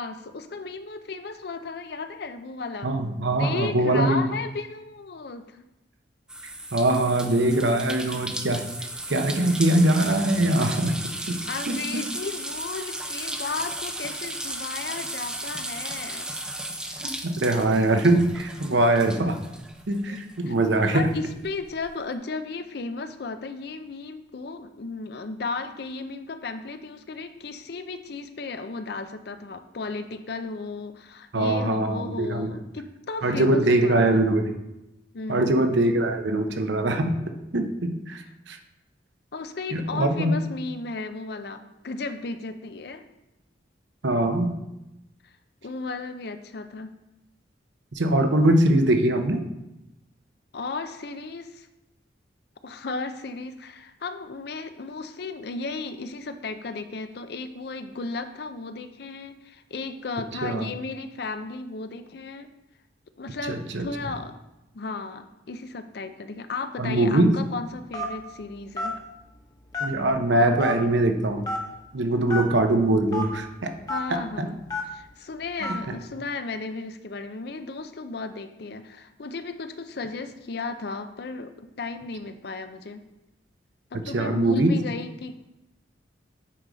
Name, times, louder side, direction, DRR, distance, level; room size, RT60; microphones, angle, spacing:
voice 1, 0.0-2.9 3.3-5.6 11.5-16.3 16.8-17.1 20.1-20.2 20.5-20.6 20.9-34.3 35.1-35.7 39.3-43.0 45.2-45.3 45.6-46.9 50.5-51.7 52.6-62.5 63.2-64.4 64.7-69.0 73.9-74.6 74.8-83.0 83.9-85.5, left 3 dB, 55° left, 9 dB, 0.5 m, -35 dB
voice 2, 2.8-4.3 6.7-8.7 9.1-11.0 11.3-11.4 11.7-11.8 17.0-19.4 19.9-21.1 31.3-32.5 33.2-34.5 35.3-37.1 37.5-38.2 38.5-38.6 39.7-40.3 44.0-44.5 48.0-49.4 60.4-60.7 63.5-63.8 66.8-67.4 69.8-71.5 71.9-73.7 74.1-74.5 75.6-75.7 84.1-84.7, right 1 dB, 75° right, 6 dB, 0.8 m, -22 dB
sound 1, 6.3-20.3 20.6-21.9, right 1 dB, 5° right, 0.4 m, -35 dB
Telephone, 67.9-68.2 68.8-68.9 69.7-70.1 70.6-70.7 71.4-71.6 72.3-72.4 73.1-73.2 73.9-74.0 74.7-74.9 75.6-75.8, left 2 dB, 20° left, 1.0 m, -29 dB
8.6 x 4.8 x 3.9 m, 0.93 s
head